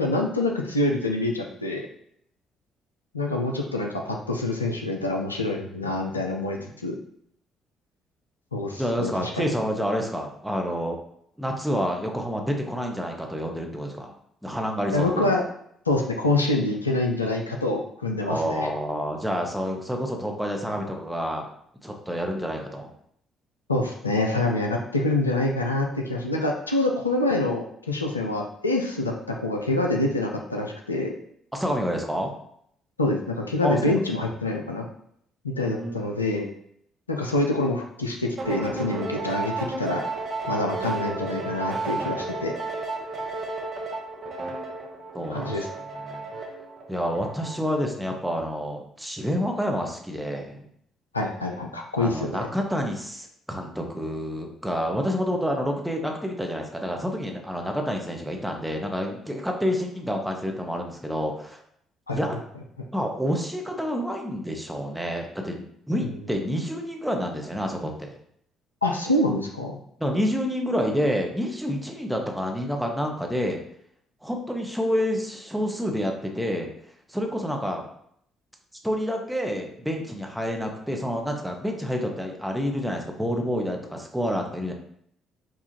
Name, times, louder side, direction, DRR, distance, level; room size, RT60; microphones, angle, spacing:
voice 1, 0.0-1.8 3.1-7.0 8.5-9.5 14.9-15.4 15.9-18.7 23.7-31.1 33.0-34.9 35.4-36.5 37.1-40.0 40.5-42.5 45.3-45.7 51.1-52.4 62.1-62.2 68.8-69.8, left 2 dB, 90° left, 1 dB, 0.3 m, -26 dB
voice 2, 8.8-11.0 11.4-14.1 14.4-15.2 18.3-21.5 21.8-22.9 31.5-32.3 33.6-34.3 35.6-36.1 45.1-45.6 46.1-46.3 46.9-50.7 52.0-61.6 62.1-62.4 62.9-68.1 70.0-73.6 74.2-76.7 77.1-77.8 78.8-84.7, equal, 5° right, 2 dB, 0.9 m, -28 dB
sound 1, 38.4-47.8, right 3 dB, 45° right, 0.8 m, -33 dB
5.5 x 2.3 x 2.9 m, 0.69 s
figure-of-eight pair, 45°, 0 cm